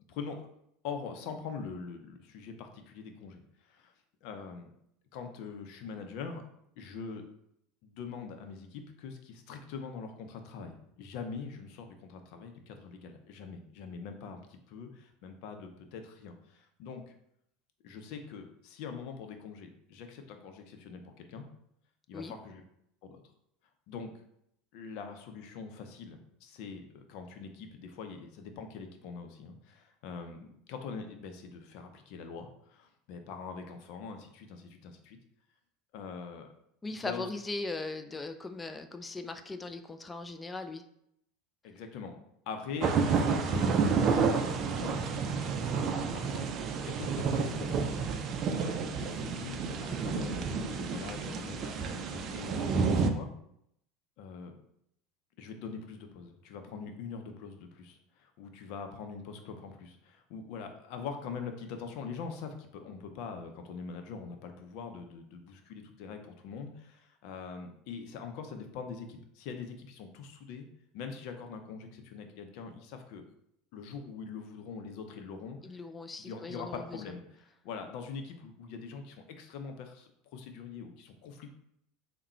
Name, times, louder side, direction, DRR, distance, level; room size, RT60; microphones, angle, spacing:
voice 1, 0.1-0.5 0.8-3.9 4.2-4.7 5.1-6.4 6.8-7.3 7.8-17.1 17.8-21.5 22.1-22.6 23.0-23.2 23.9-24.1 24.7-35.2 35.9-36.5 37.0-37.3 41.6-42.2 42.5-46.6 46.8-53.3 54.2-54.5 55.4-70.7 70.9-73.2 73.7-75.8 76.2-77.2 77.6-81.5, left 5 dB, 60° left, 6 dB, 0.6 m, -43 dB
voice 2, 36.8-40.8 75.6-77.1, left 3 dB, 15° left, 8 dB, 0.4 m, -39 dB
sound 1, 42.8-53.1, right 5 dB, 45° right, 0.4 m, -30 dB
3.6 x 2.2 x 4.2 m, 0.74 s
hypercardioid pair, 85°, 0 cm